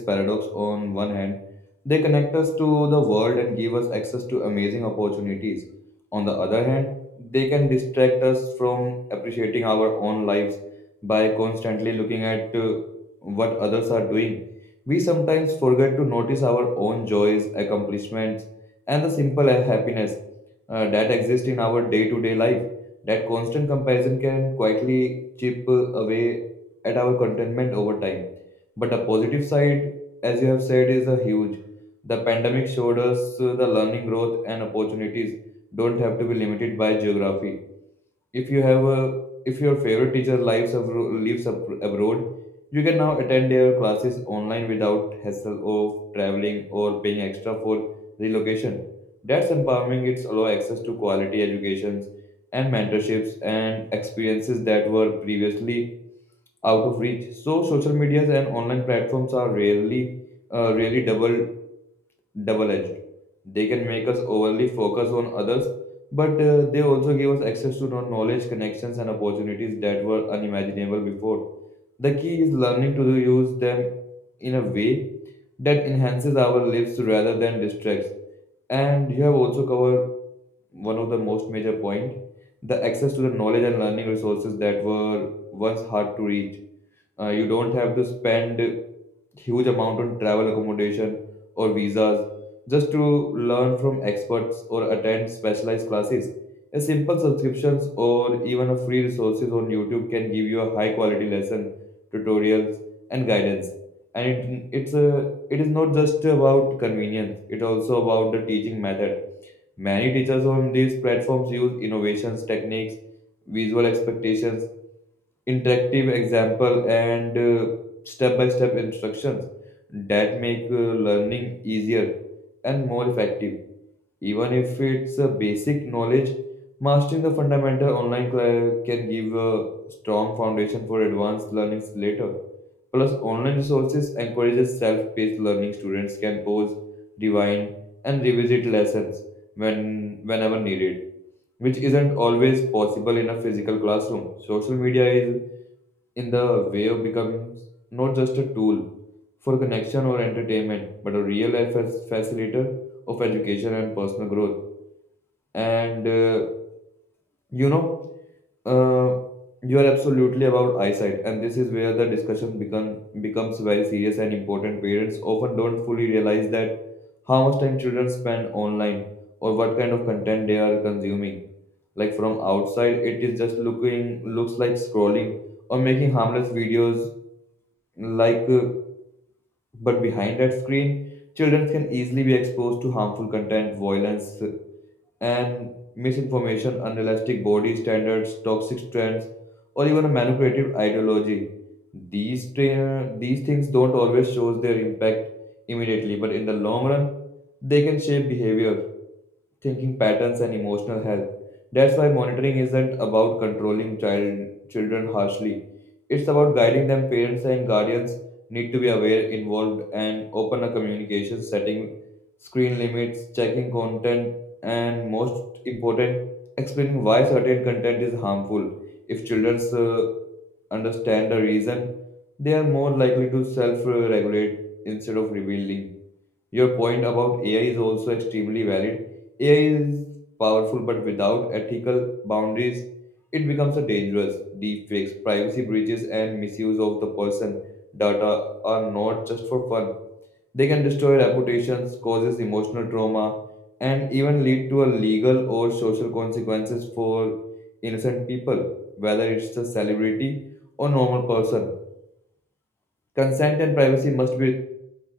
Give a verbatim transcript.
paradox on one hand. They connect us to the world and give us access to amazing opportunities. On the other hand, they can distract us from appreciating our own lives by constantly looking at uh, what others are doing. We sometimes forget to notice our own joys, accomplishments, and the simple happiness uh, that exist in our day to day life. That constant comparison can quietly chip uh, away at our contentment over time. But the positive side, as you have said, is a huge. The pandemic showed us uh, the learning growth and opportunities don't have to be limited by geography. If you have a if your favorite teacher lives abro- lives ab- abroad, you can now attend their classes online without hassle of traveling or paying extra for relocation. That's empowering. It's allow access to quality educations and mentorships and experiences that were previously out of reach. So social medias and online platforms are really, uh, really double double edged. They can make us overly focus on others, but uh, they also give us access to know- knowledge, connections, and opportunities that were unimaginable before. The key is learning to use them in a way that enhances our lives rather than distracts. And you have also covered one of the most major point, the access to the knowledge and learning resources that were once hard to reach. Uh, you don't have to spend huge amount on travel accommodation or visas just to learn from experts or attend specialized classes. A simple subscriptions or even a free resources on YouTube can give you a high quality lesson, tutorials and guidance. And it, it's a it is not just about convenience, it's also about the teaching method. Many teachers on these platforms use innovations, techniques, visual expectations, interactive example, and step by step instructions that make uh, learning easier and more effective. Even if it's a basic knowledge, mastering the fundamental online cla- can give a strong foundation for advanced learnings later. Plus, online resources encourages self-paced learning. Students can pause, rewind, and revisit lessons when whenever needed, which isn't always possible in a physical classroom. Social media is in the way of becomes not just a tool for connection or entertainment, but a real life fac- facilitator of education and personal growth. And uh, you know, uh, you are absolutely about eyesight, and this is where the discussion become, becomes very serious and important. Parents often don't fully realize that how much time children spend online or what kind of content they are consuming. Like from outside, it is just looking looks like scrolling or making harmless videos like uh, but behind that screen, children can easily be exposed to harmful content, violence, and misinformation, unrealistic body standards, toxic trends, or even a manipulative ideology. These tra- these things don't always show their impact immediately, but in the long run, they can shape behavior, thinking patterns, and emotional health. That's why monitoring isn't about controlling child children harshly. It's about guiding them. Parents and guardians need to be aware, involved, and open a communication, setting screen limits, checking content, and most important, explaining why certain content is harmful. If children uh, understand the reason, they are more likely to self-regulate instead of rebelling. Your point about A I is also extremely valid. A I is powerful, but without ethical boundaries, it becomes a dangerous. Deepfakes, privacy breaches, and misuse of the person data are not just for fun. They can destroy reputations, causes emotional trauma, and even lead to a legal or social consequences for innocent people, whether it's a celebrity or normal person. Consent and privacy must be.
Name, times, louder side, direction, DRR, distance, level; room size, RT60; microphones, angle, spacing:
voice 1, 0.0-1.4 1.9-5.6 6.1-6.9 7.2-10.5 11.0-12.8 13.2-14.4 14.9-18.4 18.9-20.1 20.7-22.6 23.0-26.4 26.8-28.2 28.8-29.9 30.2-31.6 32.0-35.3 35.7-37.5 38.3-39.2 39.5-42.2 42.7-47.8 48.2-48.8 49.2-52.0 52.5-55.9 56.6-60.1 60.5-61.5 62.3-62.9 63.5-65.7 66.1-71.4 72.0-73.9 74.4-75.0 75.6-78.0 78.7-80.0 80.7-82.1 82.6-86.5 87.2-88.7 89.4-91.2 91.6-92.2 92.7-96.3 96.7-101.7 102.1-102.7 103.1-103.6 104.1-109.1 109.8-112.9 113.5-114.6 115.5-117.7 118.1-119.4 119.9-122.1 122.6-123.6 124.2-126.3 126.8-129.7 130.0-132.3 132.9-136.7 137.2-137.7 138.0-139.1 139.6-141.0 141.6-145.4 146.2-147.5 147.9-148.8 149.5-152.7 153.1-154.5 155.5-156.5 157.5-157.9 158.7-159.2 159.6-166.7 167.3-169.0 169.4-171.4 172.0-175.3 175.7-177.1 178.0-178.7 179.7-181.0 181.4-184.5 185.2-185.7 186.0-189.2 189.8-191.4 191.9-195.2 195.7-197.1 197.6-198.8 199.6-201.3 201.7-205.6 206.1-208.1 208.5-211.9 212.5-214.3 214.6-215.3 215.7-216.2 216.6-218.7 219.1-220.1 220.7-221.9 222.4-224.6 224.9-225.9 226.5-229.0 229.4-230.0 230.4-232.8 233.3-237.5 237.9-239.9 240.5-243.3 243.8-247.4 247.8-248.7 249.0-250.3 250.8-251.7 253.2-254.5, left 1 dB, 10° left, 4 dB, 0.3 m, -22 dB
4.7 x 2.3 x 2.5 m, 0.81 s
head